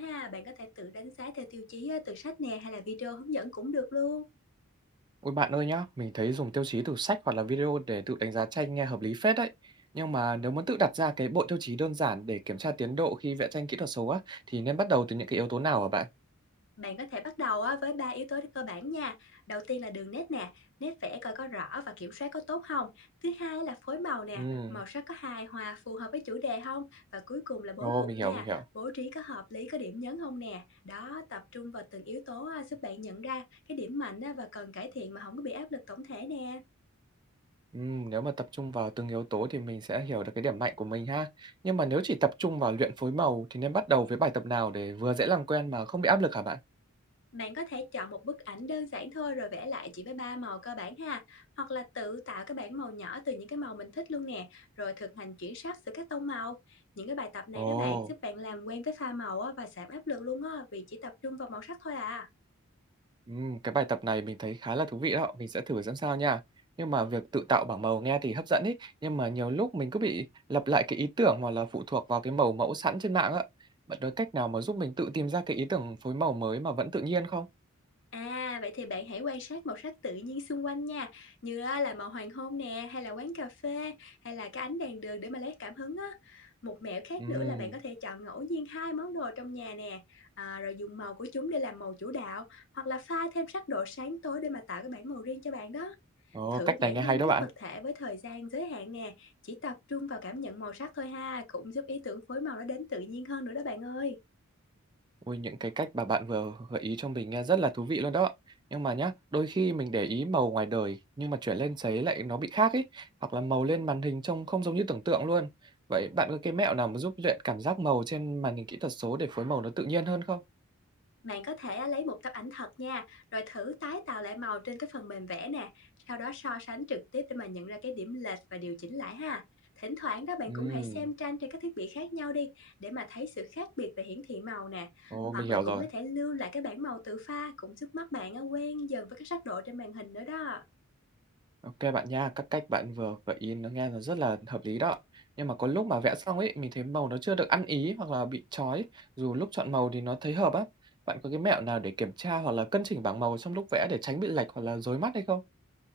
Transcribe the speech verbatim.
ha, bạn có thể tự đánh giá theo tiêu chí á, từ sách nè hay là video hướng dẫn cũng được luôn. Ôi bạn ơi nhá, mình thấy dùng tiêu chí từ sách hoặc là video để tự đánh giá tranh nghe hợp lý phết đấy. Nhưng mà nếu muốn tự đặt ra cái bộ tiêu chí đơn giản để kiểm tra tiến độ khi vẽ tranh kỹ thuật số á, thì nên bắt đầu từ những cái yếu tố nào hả bạn? Bạn có thể bắt đầu á, với ba yếu tố cơ bản nha. Đầu tiên là đường nét nè, nét vẽ coi có rõ và kiểm soát có tốt không. Thứ hai là phối màu nè, Ừm, màu sắc có hài hòa, phù hợp với chủ đề không. Và cuối cùng là bố ồ, mình cục hiểu, mình nha, hiểu. bố trí có hợp lý, có điểm nhấn không nè. Đó, tập trung vào từng yếu tố á, giúp bạn nhận ra cái điểm mạnh á, và cần cải thiện mà không có bị áp lực tổng thể nè. Ừm, nếu mà tập trung vào từng yếu tố thì mình sẽ hiểu được cái điểm mạnh của mình ha. Nhưng mà nếu chỉ tập trung vào luyện phối màu thì nên bắt đầu với bài tập nào để vừa dễ làm quen mà không bị áp lực hả bạn? Bạn có thể chọn một bức ảnh đơn giản thôi rồi vẽ lại chỉ với ba màu cơ bản ha, hoặc là tự tạo cái bảng màu nhỏ từ những cái màu mình thích luôn nè, rồi thực hành chuyển sắc giữa các tông màu. Những cái bài tập này đó bạn giúp Ồ, bạn làm quen với pha màu á, và giảm áp lực luôn á, vì chỉ tập trung vào màu sắc thôi à. ừm, cái bài tập này mình thấy khá là thú vị đó, mình sẽ thử xem sao nha. Nhưng mà việc tự tạo bảng màu nghe thì hấp dẫn ấy, nhưng mà nhiều lúc mình cứ bị lặp lại cái ý tưởng hoặc là phụ thuộc vào cái màu mẫu sẵn trên mạng á. Bạn có cách nào mà giúp mình tự tìm ra cái ý tưởng phối màu mới mà vẫn tự nhiên không? À, vậy thì bạn hãy quan sát màu sắc tự nhiên xung quanh nha, như á, là màu hoàng hôn nè, hay là quán cà phê, hay là cái ánh đèn đường để mà lấy cảm hứng á. Một mẹo khác nữa là bạn Ừm. có thể chọn ngẫu nhiên hai món đồ trong nhà nè, à, rồi dùng màu của chúng để làm màu chủ đạo, hoặc là pha thêm sắc độ sáng tối để mà tạo cái bảng màu riêng cho bạn đó. Ồ, Thử cách này vẽ nghe hay nhanh đó các bạn. vật thể với thời gian giới hạn nè, chỉ tập trung vào cảm nhận màu sắc thôi ha, cũng giúp ý tưởng phối màu nó đến tự nhiên hơn nữa đó bạn ơi. Ôi, những cái cách mà bạn vừa gợi ý cho mình nghe rất là thú vị luôn đó. Nhưng mà nhá, đôi khi mình để ý màu ngoài đời nhưng mà chuyển lên giấy lại nó bị khác ấy, hoặc là màu lên màn hình trông không giống như tưởng tượng luôn. Vậy bạn có cái mẹo nào mà giúp luyện cảm giác màu trên màn hình kỹ thuật số để phối màu nó tự nhiên hơn không? Bạn có thể á, lấy một tấm ảnh thật nha, rồi thử tái tạo lại màu trên cái phần mềm vẽ nè, sau đó so sánh trực tiếp để mà nhận ra cái điểm lệch và điều chỉnh lại ha. Thỉnh thoảng đó bạn cũng hãy Ừm, xem tranh trên các thiết bị khác nhau đi, để mà thấy sự khác biệt về hiển thị màu nè, ồ, mình hoặc là hiểu cũng rồi. có thể lưu lại cái bảng màu tự pha, cũng giúp mắt bạn á, quen dần với các sắc độ trên màn hình nữa đó. OK bạn nha, các cách bạn vừa gợi ý nó nghe nó rất là hợp lý đó. Nhưng mà có lúc mà vẽ xong ấy, mình thấy màu nó chưa được ăn ý hoặc là bị chói, dù lúc chọn màu thì nó thấy hợp á. Bạn có cái mẹo nào để kiểm tra hoặc là cân chỉnh bảng màu trong lúc vẽ để tránh bị lệch hoặc là rối mắt hay không?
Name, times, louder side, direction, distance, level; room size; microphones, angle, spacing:
voice 1, 0.0-4.3 16.8-28.5 28.7-33.4 33.7-36.6 47.3-62.3 78.1-95.9 96.5-104.2 121.2-129.4 129.8-140.6, left 3 dB, 55° left, 0.8 m, -37 dB
voice 2, 5.2-16.1 24.4-24.8 27.8-28.6 37.7-46.6 57.6-58.1 63.3-66.4 66.8-73.4 73.9-77.5 87.2-87.7 96.3-97.5 105.3-108.3 108.7-115.5 115.9-120.4 130.5-131.0 135.1-135.8 141.6-150.7 151.1-155.4, right 3 dB, 20° right, 0.3 m, -30 dB
4.9 x 2.8 x 2.3 m
head